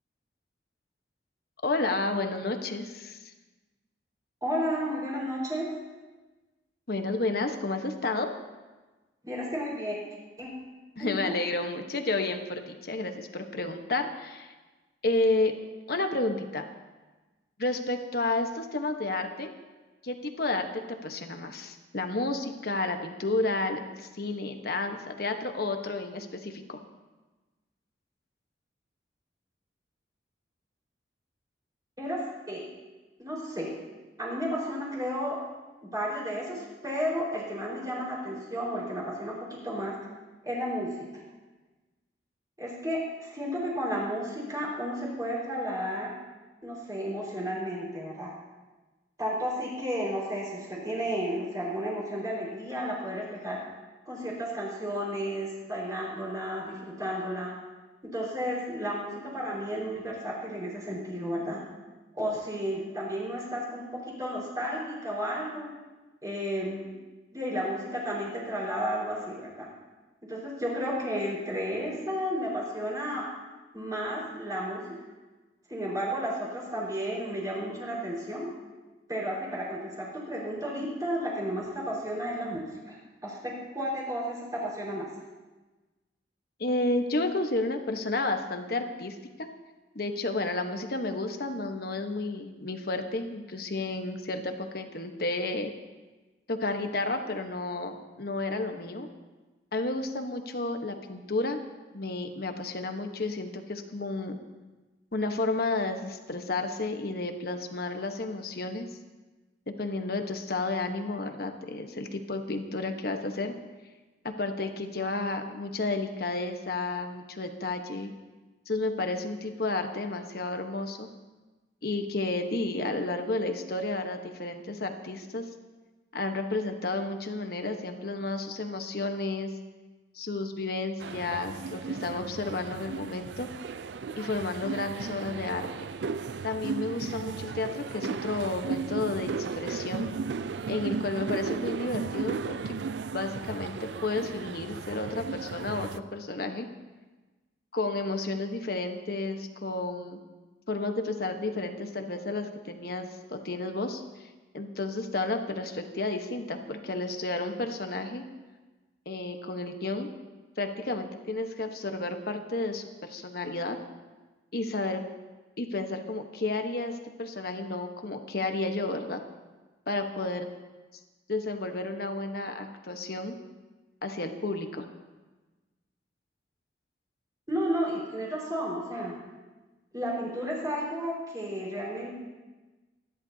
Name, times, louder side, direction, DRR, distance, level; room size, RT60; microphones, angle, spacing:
voice 1, 1.6-3.2 6.9-8.3 11.0-14.5 15.0-15.5 15.9-16.7 17.6-19.5 20.0-26.8 86.6-89.5 89.9-95.7 96.5-99.1 99.7-101.6 101.9-104.4 105.1-108.9 109.7-113.5 114.2-118.1 118.7-121.1 121.8-125.5 126.1-129.5 130.1-133.5 134.2-135.7 136.4-140.1 140.7-142.8 143.1-146.7 147.7-150.2 150.7-154.0 154.5-158.3 159.1-160.1 160.6-163.8 164.5-165.0 165.6-169.2 169.9-170.5 171.3-173.4 174.0-174.8, left 2 dB, 60° left, 6 dB, 1.1 m, -31 dB
voice 2, 4.4-5.7 9.2-10.0 10.4-10.5 11.0-11.3 32.0-32.6 33.2-33.7 34.2-35.4 35.8-39.9 40.4-41.2 42.6-46.1 46.6-48.3 49.2-53.6 54.0-57.6 58.0-61.6 62.1-65.7 66.2-66.8 67.3-69.7 70.2-73.3 73.7-74.9 75.7-78.5 79.1-83.0 83.2-85.1 177.5-179.1 179.9-182.1, equal, 20° right, -5 dB, 4.7 m, -32 dB
sound 1, 131.0-146.0, right 5 dB, 75° right, 0.4 m, -35 dB
24.5 x 11.5 x 2.8 m, 1.2 s
head